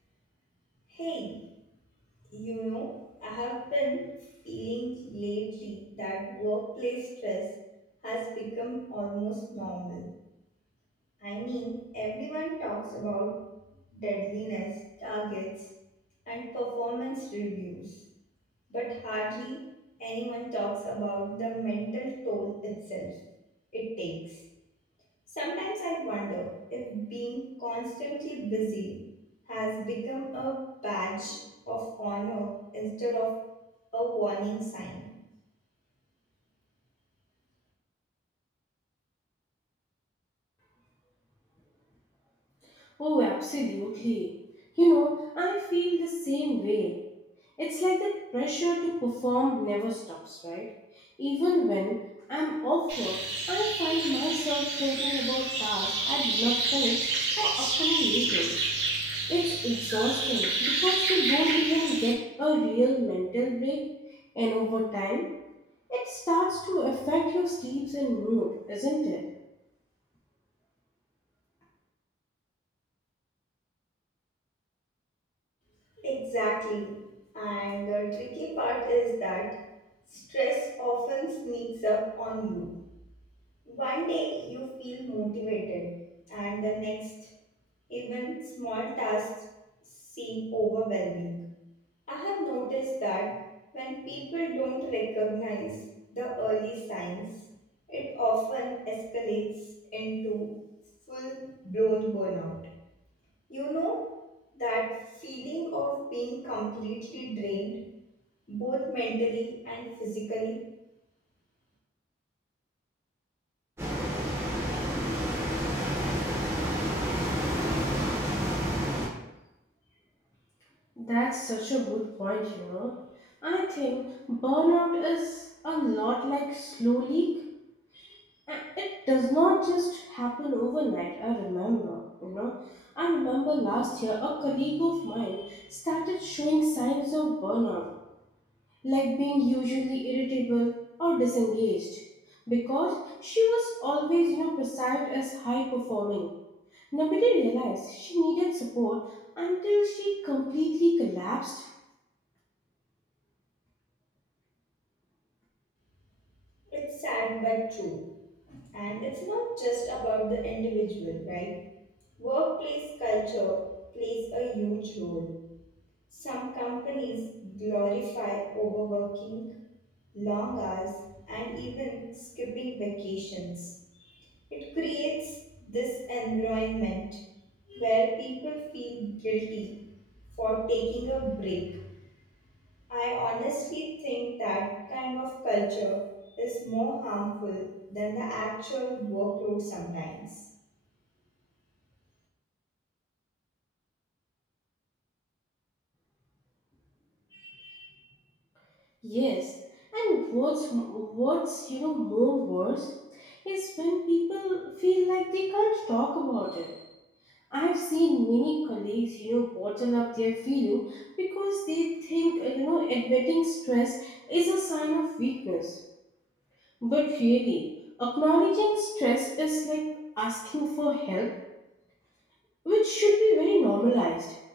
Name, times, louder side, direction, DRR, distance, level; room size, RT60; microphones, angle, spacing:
voice 1, 0.9-1.4 2.3-2.9 3.2-4.0 4.4-7.5 8.0-10.1 11.2-13.3 13.9-14.7 15.0-15.5 16.3-17.9 18.7-19.6 20.0-23.1 23.7-24.2 25.4-26.5 26.7-29.0 29.5-31.4 31.7-33.3 33.9-35.1 76.0-76.9 77.3-79.5 80.1-82.6 83.7-85.9 86.3-87.0 87.9-89.3 90.2-91.4 92.1-93.3 93.7-95.8 96.1-97.3 97.9-99.5 99.9-100.5 101.1-102.6 103.5-104.0 104.5-104.8 105.2-107.8 108.5-110.6 156.7-157.9 158.5-161.5 162.2-163.6 163.9-165.3 166.2-169.4 170.1-170.9 171.3-172.1 172.4-173.6 174.5-175.1 175.6-177.0 177.7-179.7 180.4-181.6 182.9-186.0 186.4-187.6 187.9-190.2, right 2 dB, 40° left, -5 dB, 1.0 m, -32 dB
voice 2, 43.0-44.3 44.8-47.0 47.6-50.7 51.2-52.0 52.3-53.2 53.5-57.0 57.4-58.7 59.3-63.8 64.4-65.3 65.9-69.2 121.0-122.9 123.4-127.3 127.9-128.1 128.5-132.6 133.0-137.9 138.8-140.7 141.0-142.0 142.5-143.0 143.2-146.3 146.9-149.0 149.4-151.7 197.4-197.9 199.0-199.5 199.9-202.9 203.2-206.8 207.5-215.8 216.8-217.7 218.0-219.8 220.2-221.3 222.7-224.2, equal, 15° left, -6 dB, 0.3 m, -27 dB
sound 1, 52.9-62.1, right 3 dB, 65° right, 0.6 m, -29 dB
sound 2, 113.8-119.1, equal, 15° right, 0.7 m, -29 dB
2.8 x 2.5 x 3.6 m, 0.94 s
head